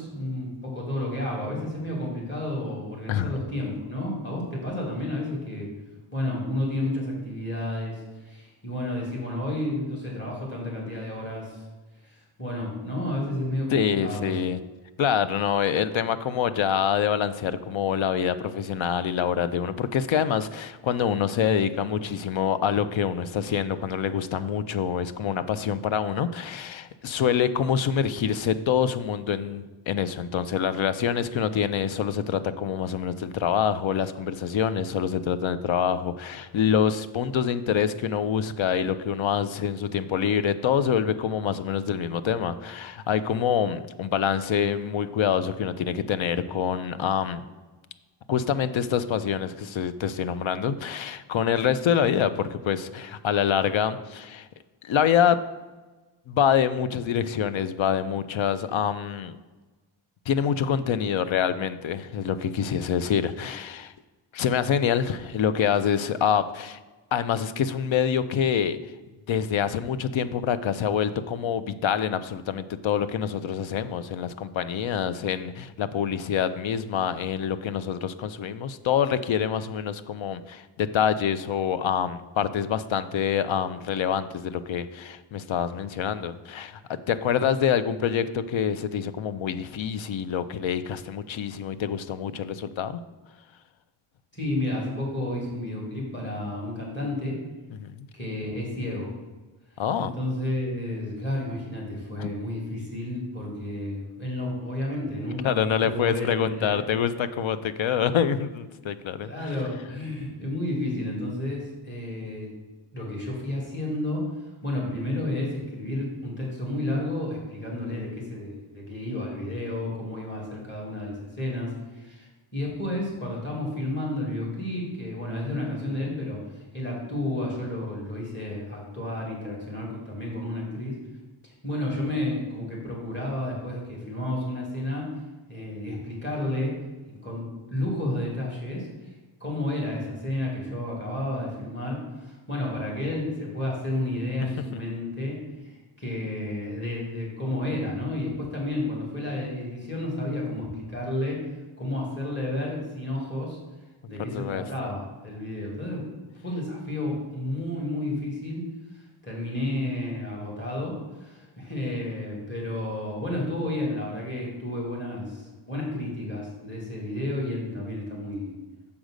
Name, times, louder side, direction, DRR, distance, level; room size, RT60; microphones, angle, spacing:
voice 1, 0.0-5.7 6.1-11.6 12.0-14.4 94.3-97.4 98.1-99.1 100.0-105.5 105.8-106.9 109.2-112.5 112.9-114.3 114.6-122.3 122.5-131.0 131.4-135.1 135.5-136.8 137.1-139.1 139.4-151.4 151.8-153.6 154.1-156.0 156.4-168.5, left 1 dB, 25° left, -4 dB, 2.7 m, -31 dB
voice 2, 13.7-14.6 15.0-47.4 48.3-54.5 54.8-55.4 56.3-59.4 60.3-63.9 64.3-66.8 67.1-68.8 69.3-93.0 97.8-98.1 99.8-100.1 102.2-102.3 105.4-109.5 144.6-144.7 154.3-154.9, left 8 dB, 75° left, 13 dB, 0.6 m, -26 dB
7.1 x 5.1 x 6.4 m, 1.2 s
wide cardioid pair, 155°, 47 cm